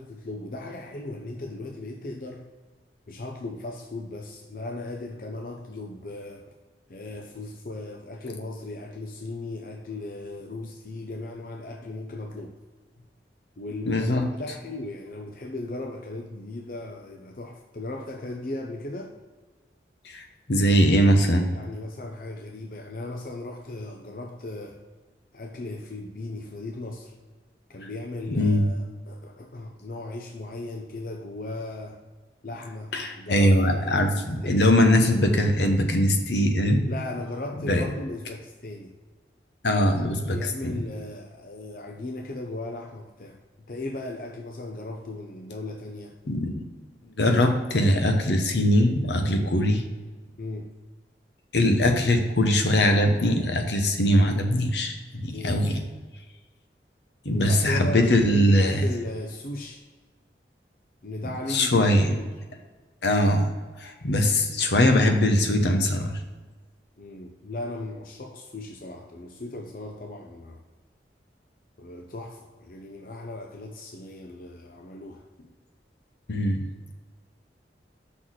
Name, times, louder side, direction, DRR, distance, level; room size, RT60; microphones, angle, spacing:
voice 1, 0.0-2.5 3.1-6.4 6.9-12.6 13.6-19.1 21.5-24.8 25.3-27.1 27.7-32.0 32.4-34.8 36.9-39.0 39.7-43.4 43.7-46.2 50.4-50.7 55.3-55.6 57.3-59.8 61.0-62.3 67.0-70.6 71.8-75.2, left 2 dB, 50° left, 2 dB, 0.5 m, -37 dB
voice 2, 13.9-14.2 20.0-21.5 27.8-27.9 28.3-28.7 32.9-36.9 37.6-37.9 39.6-40.4 40.6-40.7 46.3-46.6 47.2-49.8 51.5-55.8 57.2-58.8 61.5-62.1 63.0-63.5 63.8-66.2 76.3-76.6, left 1 dB, 75° left, 5 dB, 0.9 m, -21 dB
6.0 x 4.0 x 6.1 m, 1.3 s
head